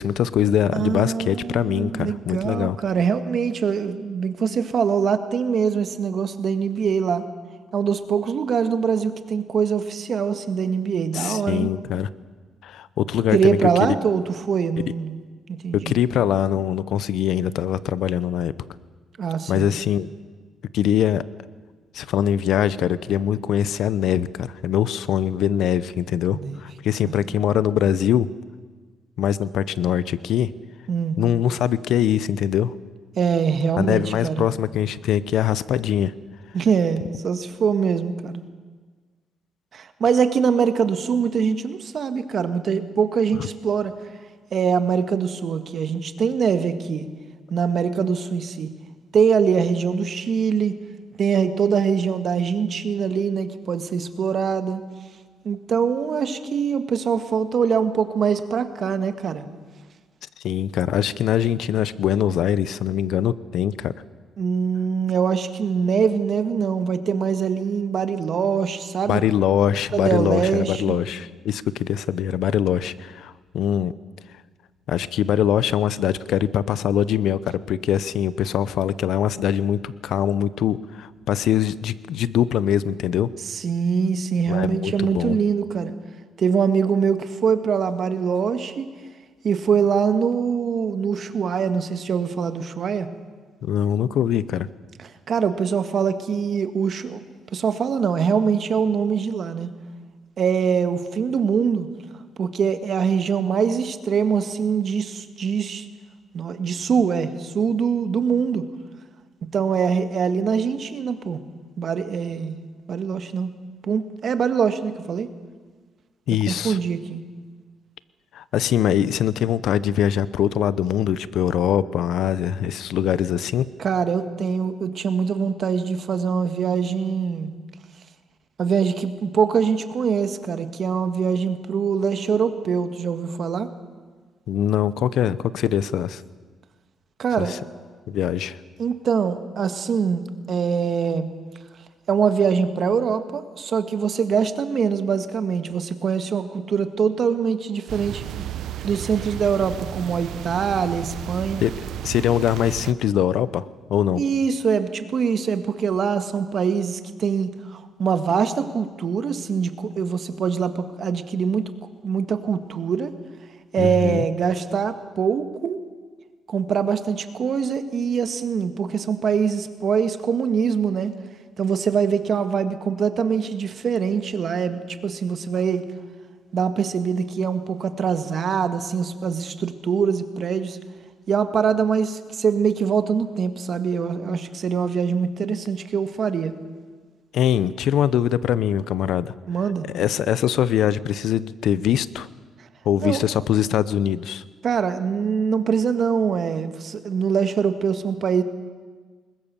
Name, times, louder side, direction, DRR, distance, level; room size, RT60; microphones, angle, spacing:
voice 1, 0.0-2.8 11.1-12.1 12.6-13.9 14.8-14.9 15.7-18.5 19.5-20.1 20.7-21.2 21.9-28.3 29.2-30.5 31.2-32.7 33.8-36.1 60.4-63.9 69.1-73.9 74.9-83.3 84.5-85.4 93.6-94.7 116.3-116.8 118.3-123.7 134.5-136.2 137.4-137.6 138.1-138.6 151.6-151.7 152.0-154.2 163.8-164.3 187.3-189.3 189.9-192.3 192.9-194.4, left 10 dB, 75° left, 17 dB, 0.7 m, -22 dB
voice 2, 0.7-7.3 7.7-11.7 13.3-15.9 19.2-19.7 26.3-26.6 27.0-27.1 30.9-31.2 33.1-34.5 36.5-38.4 39.7-43.9 44.5-47.1 47.5-48.7 49.1-50.8 51.2-54.8 55.4-59.5 64.4-69.2 69.9-71.0 83.5-85.9 86.4-88.9 89.4-93.1 95.3-97.2 97.5-99.7 100.4-101.9 102.4-105.8 106.3-108.7 109.5-111.4 111.8-112.6 112.9-113.5 113.8-115.3 116.5-117.2 123.8-127.5 128.6-133.7 137.2-137.5 138.8-141.3 142.1-148.2 148.8-151.6 154.2-161.7 162.0-163.1 163.7-165.8 166.5-171.1 171.6-175.9 176.5-180.8 181.3-186.6 189.5-189.9 193.0-193.2 194.6-198.4, right 6 dB, 55° right, 9 dB, 1.6 m, -23 dB
sound 1, 147.9-152.9, right 11 dB, 75° right, 0.8 m, -33 dB
21.5 x 20.5 x 6.9 m, 1.5 s
cardioid pair, 90°, 0 cm